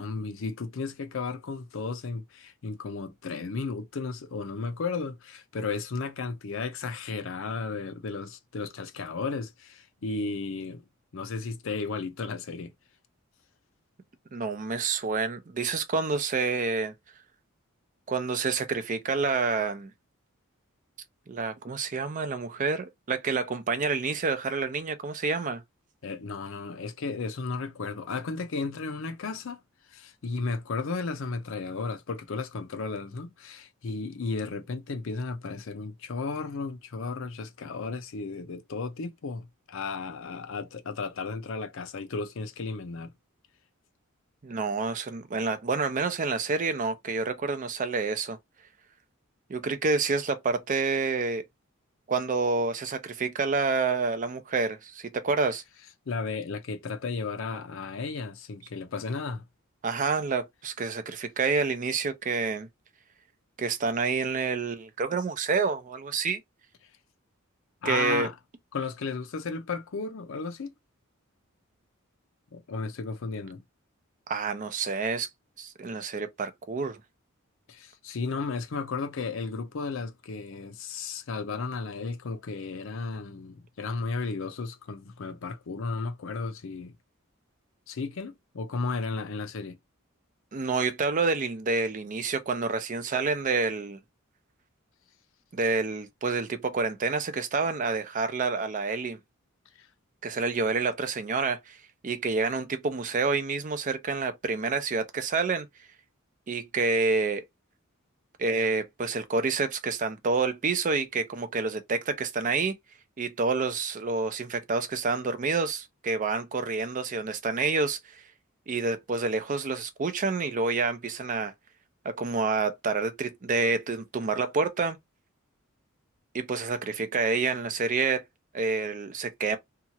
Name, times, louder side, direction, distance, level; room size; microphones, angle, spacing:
voice 1, 0.0-10.8 11.1-12.7 26.0-29.6 29.9-43.1 56.1-59.4 67.8-68.3 68.7-70.7 72.5-73.6 77.7-86.9 87.9-89.8 99.8-99.9, left 4 dB, 70° left, 0.5 m, -34 dB
voice 2, 14.3-16.9 18.1-19.9 21.3-25.6 44.4-48.4 49.5-51.4 52.1-55.6 59.8-62.7 63.6-66.4 67.8-68.3 74.3-75.3 75.6-77.0 90.5-94.0 95.5-99.2 100.2-101.8 102.0-105.7 106.5-107.4 108.4-112.7 113.2-118.2 118.7-121.5 122.0-125.0 126.3-128.2 128.5-129.6, right 4 dB, 40° right, 0.5 m, -28 dB
2.8 x 2.4 x 2.7 m
head